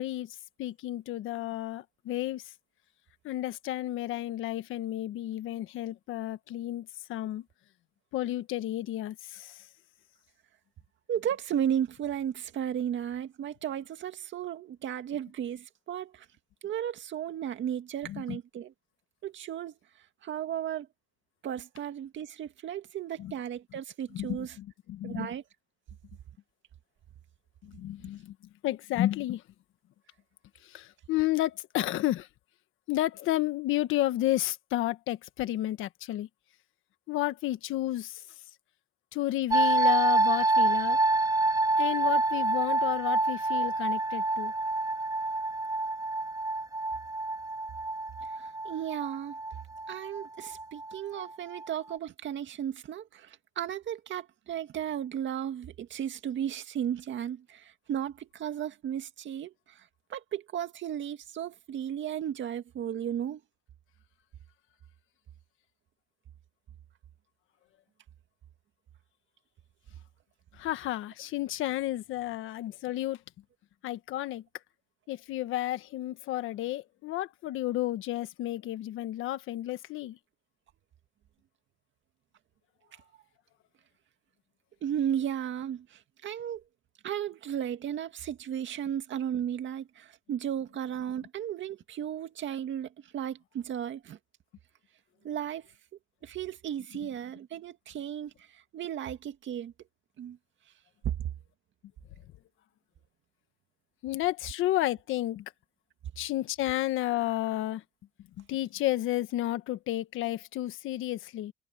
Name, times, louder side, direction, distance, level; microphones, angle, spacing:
voice 1, 0.0-2.5 3.2-7.4 8.1-9.7 18.0-18.4 23.2-23.3 24.1-25.4 27.6-28.3 28.6-29.4 30.6-32.3 32.9-36.3 37.1-38.2 39.1-41.0 41.8-44.5 70.6-73.2 73.8-74.4 75.1-80.2 97.0-97.1 104.0-105.4 106.2-107.8 108.4-111.5, left 15 dB, 90° left, 1.4 m, -32 dB
voice 2, 11.1-16.3 16.6-18.7 19.2-19.7 20.2-20.9 21.4-24.6 25.0-25.4 48.3-49.4 49.9-63.4 84.8-86.6 87.0-94.2 95.2-95.7 96.2-99.7 100.2-100.4 101.0-101.1, right 10 dB, 70° right, 2.1 m, -34 dB
sound 1, 39.5-51.2 51.5-51.9, right 2 dB, 20° right, 4.7 m, -27 dB
cardioid pair, 90°, 20 cm